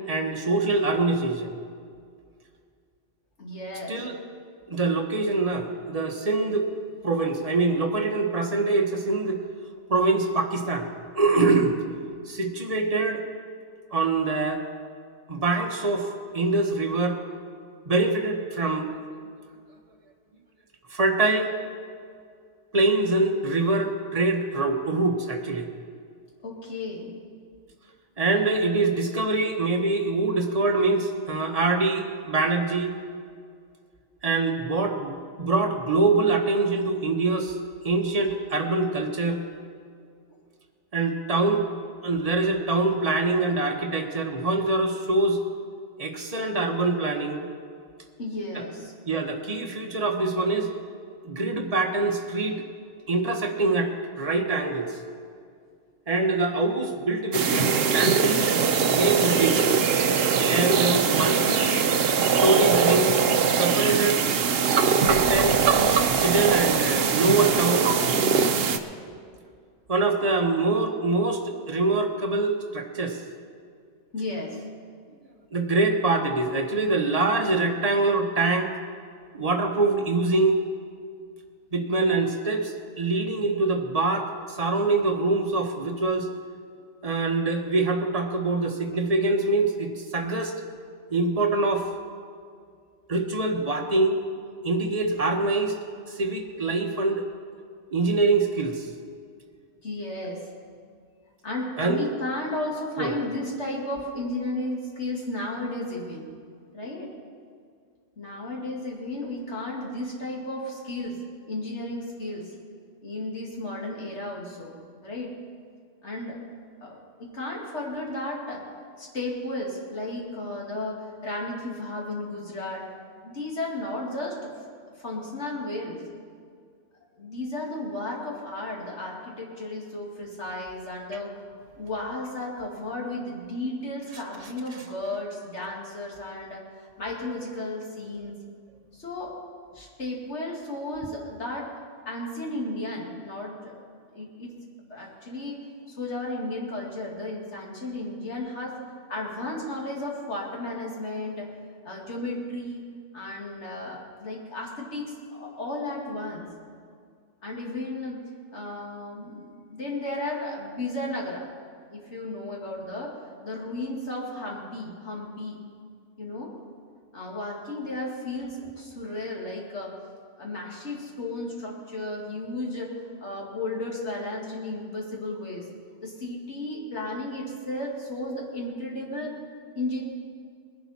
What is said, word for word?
and social organization. Yes. Still, the location, na, the Sindh province, I mean, located in present day, it's a Sindh province, Pakistan, situated on the banks of Indus River, benefited from fertile plains and river trade rou- routes actually. Okay. And it is discovery, maybe who discovered means uh, R D Banerjee, and brought, brought global attention to India's ancient urban culture and town. And there is a town planning and architecture. Mohenjo-daro shows excellent urban planning. Uh, Yes. yeah, the key feature of this one is grid pattern street intersecting at right angles, and the house built with cantilevered gate bridge and multi-story buildings separated entire middle and uh, lower town. One of the more, most remarkable structures, Yes. the great path it is actually the large rectangular tank, waterproofed using bitumen and steps leading into the bath surrounding the rooms of rituals. And we have to talk about the significance means it suggests importance of ritual bathing, indicates organized civic life and engineering skills. Yes. And we And can't also hmm, find this type of engineering skills nowadays even, right? Nowadays even we can't this type of skills, engineering skills in this modern era also, right? And uh, we can't forget that uh, staples like uh, the Rani Ki Vav in Gujarat, these are not just f- functional wells, these are the work of art. The architecture is so precise, and the walls are covered with detailed carving of gods, dancers, and mythological scenes. So, Stepwell shows that ancient Indian, not it, it's actually shows our Indian culture. The ancient Indian has advanced knowledge of water management, uh, geometry, and uh, like aesthetics all at once. And even um, then there are uh, Vijayanagara. If you know about the the ruins of Hampi, Hampi, you know, uh, walking there feels surreal, like uh, a massive stone structure, huge uh, boulders balanced in impossible ways. The city planning itself shows the incredible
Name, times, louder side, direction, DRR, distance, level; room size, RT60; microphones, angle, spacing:
voice 1, 0.0-1.6 3.9-4.2 4.7-6.7 7.0-9.4 9.9-10.9 11.1-11.8 12.3-13.2 13.9-14.6 15.3-17.2 17.9-18.9 20.9-21.5 22.7-25.7 28.2-32.9 34.2-37.6 37.8-39.4 40.9-41.7 42.0-45.4 46.0-47.4 48.5-48.6 49.1-50.7 51.2-52.6 53.1-55.0 56.1-58.6 58.9-59.8 60.5-61.7 62.3-63.2 63.5-64.2 64.9-65.6 66.1-67.9 69.9-73.2 75.5-78.7 79.3-80.6 81.7-86.3 87.0-90.5 91.1-91.9 93.1-94.2 94.6-95.8 96.1-97.2 97.9-98.9 101.8-102.0 103.0-103.2, right 3 dB, 30° right, 2 dB, 1.2 m, -24 dB
voice 2, 3.4-4.0 26.4-27.1 40.3-40.4 48.2-48.9 61.4-62.0 74.1-74.6 99.8-100.5 101.4-106.3 106.7-107.1 108.2-111.2 111.5-112.5 113.0-114.8 115.0-115.4 116.0-116.4 116.8-118.7 119.0-122.9 123.2-124.5 125.0-126.0 127.2-131.4 131.8-138.3 138.9-139.4 139.7-141.7 142.0-143.7 144.1-144.5 144.9-145.6 145.9-148.8 149.1-151.5 151.8-152.8 153.1-156.5 157.4-158.2 158.5-161.4 161.9-165.6 166.2-166.5 167.1-169.9 170.4-175.6 176.0-179.4 179.8-180.0, left 2 dB, 65° left, -2 dB, 2.5 m, -34 dB
sound 1, 57.3-68.8, right 6 dB, 60° right, 0.9 m, -22 dB
sound 2, 65.1-68.0 68.2-68.3, equal, 25° left, 2.2 m, -39 dB
20.5 x 11.0 x 4.2 m, 2.2 s
omnidirectional pair, 1.2 m